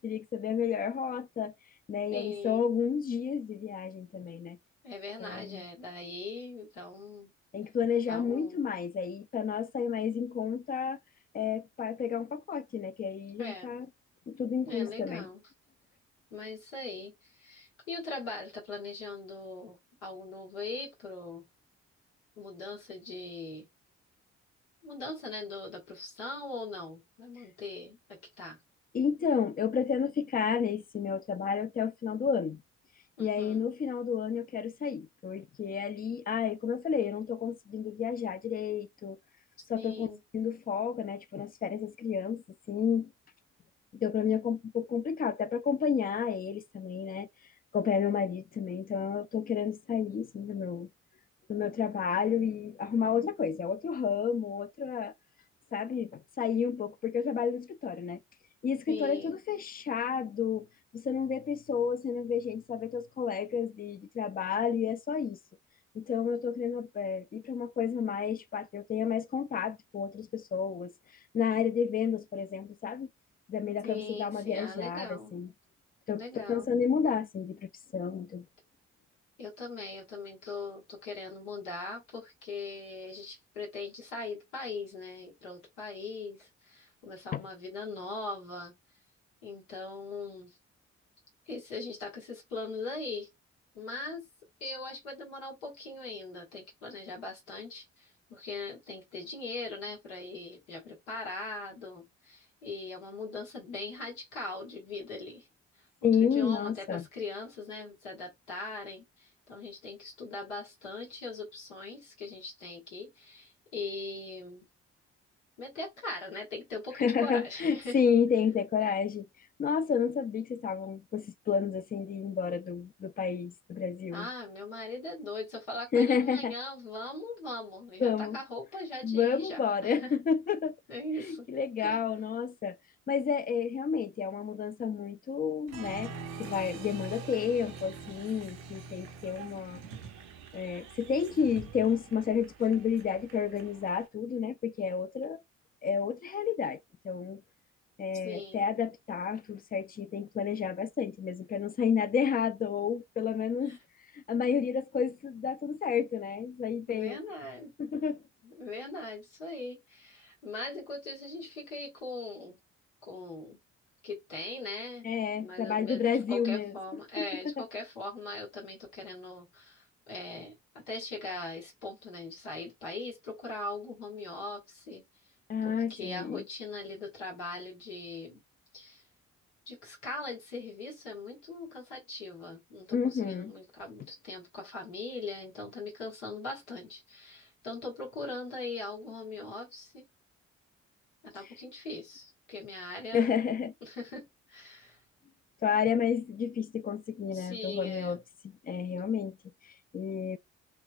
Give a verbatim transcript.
teria que saber a melhor rota, né? E aí são Sim. alguns dias de viagem também, né? É verdade, Então, é. Daí, então, tem que planejar muito vamos. mais. Aí, para nós sair mais em conta, é para pegar um pacote, né? Que aí já É, tá tudo é incluso também. legal. Mas isso aí. E o trabalho, tá planejando algo novo aí pro mudança de mudança, né, do, da profissão ou não? Vai manter a que tá? Então, eu pretendo ficar nesse meu trabalho até o final do ano. E aí, Uhum. no final do ano, eu quero sair, porque ali, ai, como eu falei, eu não tô conseguindo viajar direito, só tô Sim. conseguindo folga, né? Tipo, nas férias das crianças, assim. Então, pra mim é com- um pouco complicado, até pra acompanhar eles também, né? Acompanhar meu marido também. Então, eu tô querendo sair, assim, do meu, do meu trabalho e arrumar outra coisa, outro ramo, outra, sabe? Sair um pouco, porque eu trabalho no escritório, né? E escritório é tudo Sim. fechado, você não vê pessoas, você não vê gente, só vê teus colegas de, de trabalho e é só isso. Então, eu tô querendo é, ir para uma coisa mais, tipo, ah, que eu tenha mais contato com outras pessoas, na área de vendas, por exemplo, sabe? Também dá para você dar Sim, uma sim. Ah, viajada, legal. assim. Tô, tô Legal. pensando em mudar, assim, de profissão e tudo. Eu também, eu também tô, tô querendo mudar porque a gente pretende sair do país, né? Ir para outro país, começar uma vida nova. Então, esse, a gente tá com esses planos aí. Mas eu acho que vai demorar um pouquinho ainda. Tem que planejar bastante, porque tem que ter dinheiro, né? Para ir já preparado. E é uma mudança bem radical de vida ali. Outro Sim, idioma, até para nossa. as crianças, né, se adaptarem. Então a gente tem que estudar bastante as opções que a gente tem aqui e meter a cara, né? Tem que ter um pouquinho de coragem. Sim, tem que ter coragem. Nossa, eu não sabia que vocês estavam com esses planos assim de ir embora do, do país, do Brasil. Ah, meu marido é doido. Se eu falar com ele amanhã, vamos, vamos. Ele já tá com Vamos, a roupa já de ir vamos já. embora. É isso. Que legal, nossa. Mas é, é, realmente é uma mudança muito, né? Que vai, demanda tempo, assim, que tem que ter uma. É, você tem que ter um- uma certa disponibilidade para organizar tudo, né? Porque é outra, é outra realidade. Então, é, até Sim, adaptar tudo certinho, tem que planejar bastante, mesmo para não sair nada errado, ou pelo menos a maioria das coisas dá tudo certo, né? Isso aí bem. verdade. Verdade, isso aí. Mas enquanto isso a gente fica aí com, com o que tem, né? É, Mas eu trabalho do mesmo, de Brasil qualquer mesmo. forma, é, de qualquer forma eu também tô querendo, é, até chegar a esse ponto, né, de sair do país, procurar algo home office, Ah, porque a sim. rotina ali do trabalho de, de escala de serviço é muito cansativa. Não tô conseguindo Uhum. muito, ficar muito tempo com a família, então tá me cansando bastante. Então tô procurando aí algo home office. Mas tá um pouquinho difícil, porque minha área, Tua área é mais difícil de conseguir, né? Do sim, home é, office, é realmente.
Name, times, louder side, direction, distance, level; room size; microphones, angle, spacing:
voice 1, 0.0-1.5 1.9-4.6 5.2-5.6 7.5-11.0 11.3-13.9 14.3-15.3 28.9-32.6 33.2-39.2 39.7-40.1 40.3-42.4 42.7-43.1 43.9-47.3 47.7-50.9 51.5-55.1 55.7-58.2 58.6-60.7 60.9-65.4 65.9-70.9 71.3-73.1 73.5-75.5 76.1-78.5 87.3-87.4 106.0-107.1 117.0-119.3 119.6-124.3 125.9-126.5 128.0-128.4 129.0-130.7 131.2-132.8 133.1-136.1 136.4-139.8 140.5-145.4 145.8-146.8 147.0-147.4 148.0-153.8 154.1-157.2 157.8-158.2 165.0-166.7 167.2-167.5 175.5-176.4 182.9-183.5 193.1-193.7 195.6-198.2 198.6-199.4 199.6-200.4, left 7 dB, 25° left, 0.4 m, -31 dB
voice 2, 2.1-2.6 4.8-7.3 8.1-8.6 13.4-13.8 14.7-15.4 16.3-21.4 22.4-23.7 24.8-28.0 28.4-28.6 33.2-33.7 39.7-40.2 58.9-59.4 73.8-75.3 76.1-76.7 79.4-88.7 89.4-90.6 91.5-93.3 93.7-94.2 94.6-105.5 106.0-114.7 115.6-118.0 124.1-130.1 130.9-131.5 131.8-132.0 148.2-148.7 153.7-153.8 156.9-157.7 158.4-162.6 163.1-163.6 164.0-165.0 165.4-166.0 166.3-170.5 170.9-175.0 175.6-178.4 178.7-179.0 179.7-190.0 191.2-193.3 193.8-195.0 197.3-198.2, left 3 dB, 85° left, 1.4 m, -41 dB
Applause, 135.7-144.1, right 5 dB, 75° right, 0.7 m, -45 dB
3.4 x 2.9 x 2.3 m
hypercardioid pair, 40°, 35 cm